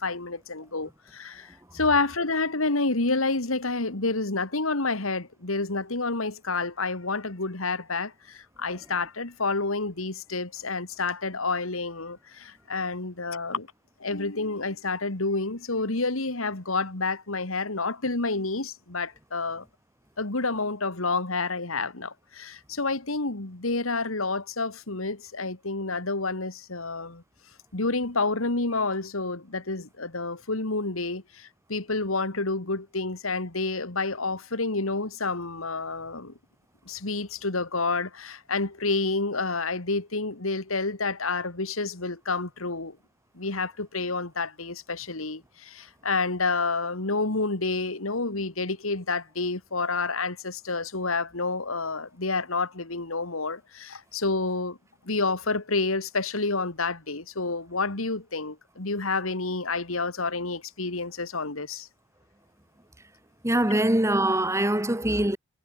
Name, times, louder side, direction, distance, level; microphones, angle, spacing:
voice 1, 0.0-13.7 14.0-19.6 20.2-27.2 27.7-36.3 36.9-43.0 43.3-54.8 55.0-61.9, left 3 dB, 80° left, 2.5 m, -29 dB
voice 2, 63.4-65.4, right 1 dB, 15° right, 2.5 m, -23 dB
head